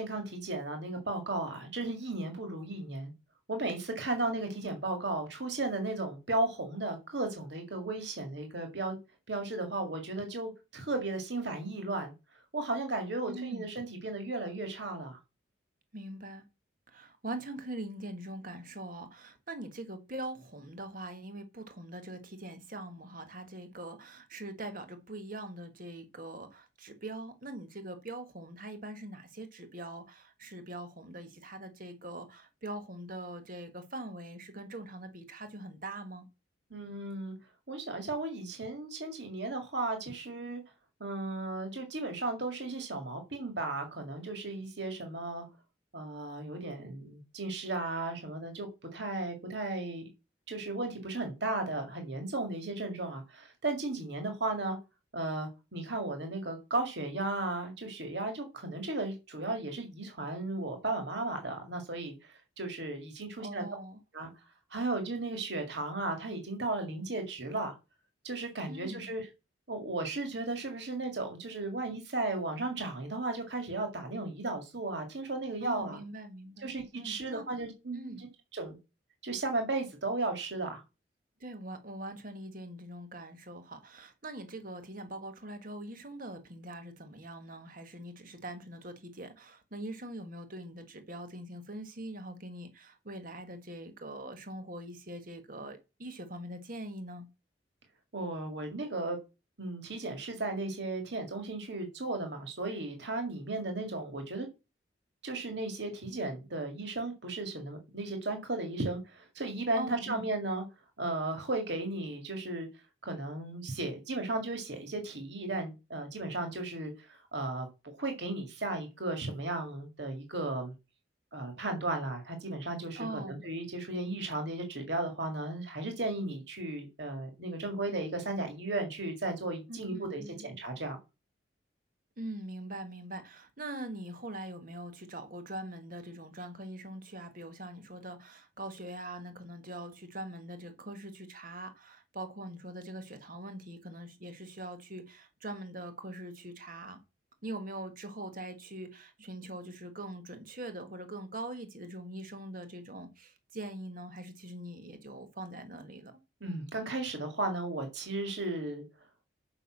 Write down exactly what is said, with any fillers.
健康体检啊，那个报告啊，真是一年不如一年。我每一次看到那个体检报告出现的那种标红的各种的一个危险的一个标标志的话，我觉得就特别的心烦意乱。我好像感觉我最近的嗯，身体变得越来越差了。明白，完全可以理解你这种感受哦。那你这个标红的话，因为不同的这个体检项目哈，它这个是代表着不一样的这个指标。那你这个标红，它一般是哪些指标是标红的，以及它的这个标红的这个范围是跟正常的比差距很大吗？嗯，我想一下，我以前前几年的话，其实，嗯，就基本上都是一些小毛病吧，可能就是一些什么，呃，有点近视啊什么的，就不太不太，就是问题不是很大的、很严重的一些症状啊。但近几年的话呢，呃，你看我的那个高血压啊，就血压，就可能这个主要也是遗传我爸爸妈妈的，那所以就是已经出现了高哦，血压。还有就那个血糖啊，它已经到了临界值了，就是感觉就嗯。是我我是觉得是不是那种就是万一再往上涨的话，就开始要打那种胰岛素啊，听说那个药哦，啊，明白明白，就是一嗯，那吃的话就嗯，就就嗯。整就下半辈子都要吃的。对，完我完全理解你这种感受哈。那你这个体检报告出来之后，医生的评价是怎么样呢？还是你只是单纯的做体检？那医生有没有对你的指标进行分析，然后给你未来的这个生活一些这个医学方面的建议呢？我我那个，嗯，体检是在那些体检中心去做的嘛，所以它里面的那种，我觉得就是那些体检的医生，不是什么那些专科的医生，所以一般它哦，上嗯，面呢，呃，会给你就是可能写，基本上就是写一些题意，但呃，基本上就是呃，不会给你下一个什么样的一个呃判断啦。它基本上就是可能哦，对于一些出现异常的一些指标的话呢，还是建议你去呃那个正规的一个三甲医院去再做一嗯进一步的一些检嗯嗯。查，这样。嗯，明白明白。那你后来有没有去找过专门的这种专科医生去啊？比如像你说的高血压，那可能就要去专门的这个科室去查，包括你说的这个血糖问题，可能也是需要去专门的科室去查。你有没有之后再去寻求就是更准确的或者更高一级的这种医生的这种建议呢？还是其实你也就放在那里了？嗯，刚开始的话呢，我其实是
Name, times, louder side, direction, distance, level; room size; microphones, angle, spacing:
voice 1, 0.0-3.1 3.5-9.0 9.3-12.1 12.5-15.2 36.7-37.3 37.7-40.6 41.0-45.5 45.9-50.0 50.5-54.8 55.1-63.6 64.1-64.3 64.7-67.8 68.2-69.3 69.7-76.0 76.6-78.8 79.2-80.8 98.1-99.2 99.6-104.5 105.2-110.6 111.0-112.7 113.0-120.7 121.3-131.0 156.4-158.8, right 2 dB, 65° right, 2.0 m, -35 dB
voice 2, 13.3-13.7 15.9-16.5 16.9-36.3 63.4-64.0 68.7-69.1 75.6-77.4 77.9-78.2 81.4-97.3 109.8-110.3 122.9-123.4 129.7-130.5 132.2-147.0 147.4-156.1, right 1 dB, 45° right, 1.5 m, -43 dB
7.1 x 5.4 x 7.2 m
head